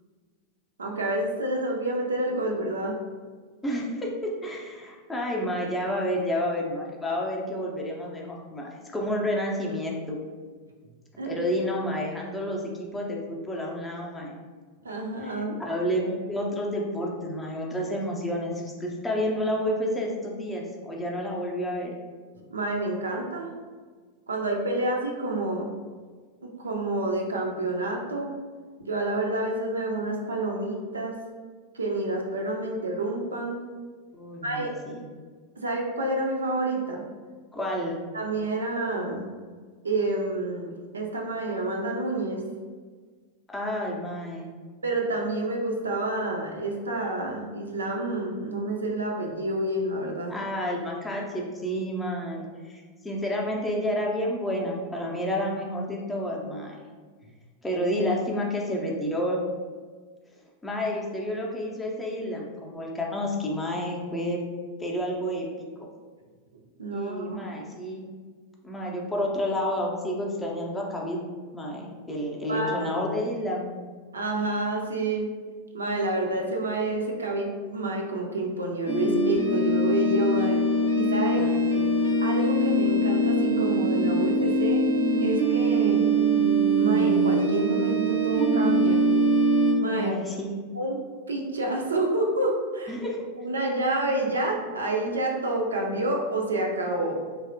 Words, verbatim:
Aunque a veces se olvida meter el gol, ¿verdad? Ay, ma, ya va a ver, ya va a ver, ma, va a ver que volveremos mejor, ma. Es como un renacimiento. Pero di no, ma, dejando los equipos de fútbol a un lado, ma. Ajá. Hablemos de otros deportes, ma, de otras emociones. ¿Usted está viendo la U F C estos días o ya no la volvió a ver? Mae, me encanta. Cuando hay peleas así como, como de campeonato, yo a la verdad a veces me veo unas palomitas que ni las perras me interrumpan. Uy, ma, Ay, sí. ¿sabe cuál era mi favorita? ¿Cuál? A mí era em, esta mae, Amanda Núñez, Ay, ma. pero también me gustaba esta Islam, no me sé el apellido bien, la verdad. Ah, el Macache, sí, man. Sinceramente ella era bien buena, para mí era la mejor de todas, mae. Pero di lástima que se retiró. Mae, usted vio lo que hizo ese Island con Volkanovski, mae, fue pero algo épico. Y No, mae, sí, mae, yo por otro lado aún sigo extrañando a Khabib, mae, el, el entrenador de Island. ajá, sí. Mae, la verdad, ese mae, ese Khabib, mae, como que imponía respeto, yo lo veía, mae. Y sabe, algo que me encanta así como de la U F C es que, mae, en cualquier momento todo cambia. Mae, Ay, sí. un pichazo, una llave y ya, ahí ya todo cambió o se acabó.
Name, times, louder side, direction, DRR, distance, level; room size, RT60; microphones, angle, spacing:
voice 1, 0.8-3.0 11.2-11.3 14.8-15.6 22.3-23.5 24.3-25.7 26.4-28.3 28.8-31.2 31.7-33.6 34.4-34.7 35.6-37.0 38.1-39.2 39.8-42.4 44.8-50.3 52.3-52.4 66.8-67.4 72.5-72.9 74.1-75.3 75.7-80.6 80.9-81.5 82.2-84.8 85.2-86.1 86.8-89.0 89.8-90.2 90.7-91.0 91.3-92.9 93.4-97.1, right 2 dB, 75° right, 0 dB, 0.4 m, -28 dB
voice 2, 3.6-10.2 11.3-14.3 15.2-15.3 15.6-21.9 34.1-35.0 37.5-38.0 43.5-44.5 50.3-56.8 57.6-59.4 60.6-64.4 64.8-65.5 66.9-68.0 68.6-71.2 71.5-73.7 81.3-82.1 89.9-90.6 92.9-93.2, equal, 10° left, -2 dB, 0.5 m, -30 dB
sound 1, 78.9-89.7, right 1 dB, 80° left, 0.7 m, -23 dB
3.2 x 2.0 x 2.6 m, 1.5 s
figure-of-eight pair, 90°, 0 cm